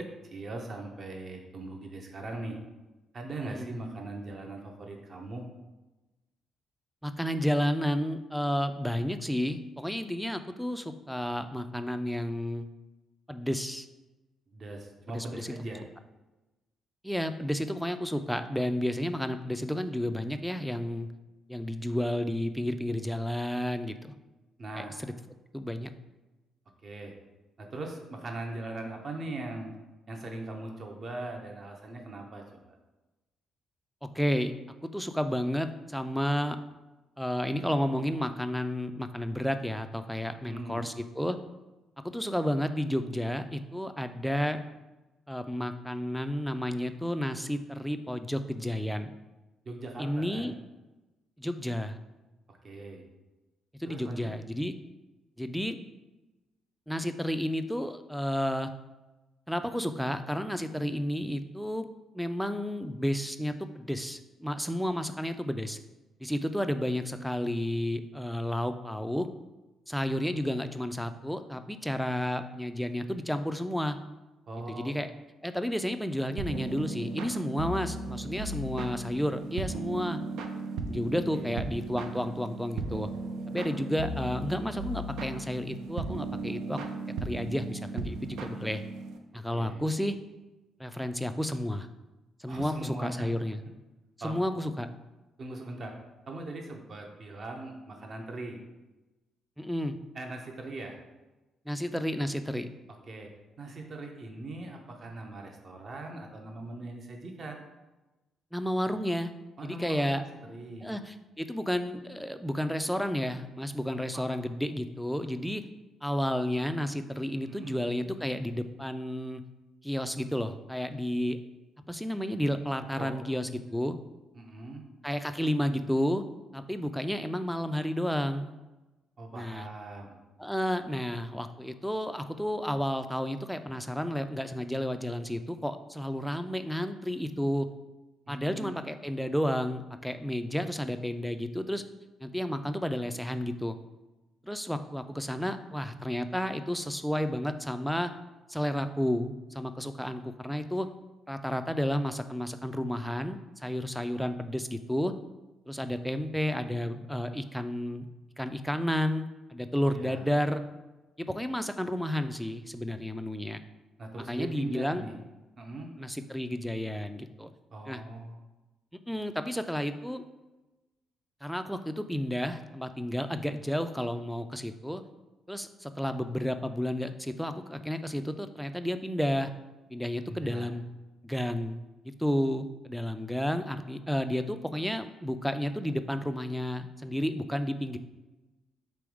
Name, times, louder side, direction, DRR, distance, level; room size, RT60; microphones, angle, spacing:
voice 1, 0.0-2.6 3.1-5.5 14.5-15.8 24.6-24.9 26.8-27.1 27.6-29.7 30.1-32.8 40.3-40.8 49.6-50.6 52.5-53.1 53.9-54.3 74.5-74.9 81.3-81.6 89.5-89.8 92.5-93.3 94.2-94.4 95.4-95.9 96.3-98.6 100.1-101.0 103.1-103.3 103.6-107.7 109.6-110.9 114.1-114.3 117.4-117.8 123.0-123.2 124.3-124.8 129.2-130.2 138.3-138.9 160.0-160.2 164.0-165.1 165.6-165.9 167.7-168.4 180.3-180.7, right 2 dB, 45° right, 2 dB, 0.8 m, -40 dB
voice 2, 7.0-12.7 13.3-13.9 15.1-15.5 17.0-21.1 21.5-24.1 24.8-25.1 25.5-25.9 34.0-34.5 34.8-36.6 37.2-41.4 42.0-44.6 45.3-49.1 50.0-50.5 51.4-52.0 53.8-54.7 55.4-55.8 56.9-58.7 59.5-61.9 62.1-65.8 66.2-69.3 69.9-74.0 74.7-75.1 75.4-80.2 80.8-83.1 83.5-86.8 87.2-88.8 89.3-90.2 90.8-91.9 92.4-93.6 94.2-94.9 99.6-100.0 101.7-102.7 108.5-109.3 109.6-110.2 110.8-115.6 116.0-119.4 119.8-121.4 121.9-124.0 125.0-126.2 126.5-128.5 129.3-129.7 130.4-137.7 138.3-141.8 142.2-143.8 144.4-148.1 148.5-150.9 151.3-155.1 155.7-158.1 158.4-160.6 161.2-163.6 164.3-165.0 166.0-167.5 167.9-168.0 169.1-170.2 171.4-175.0 175.5-179.5 179.9-180.8 181.2-188.0, equal, ahead, 8 dB, 0.3 m, -31 dB
sound 1, 76.4-89.2, right 3 dB, 85° right, 0.4 m, -36 dB
3.5 x 3.0 x 4.8 m, 1.1 s
cardioid pair, 90°, 0 cm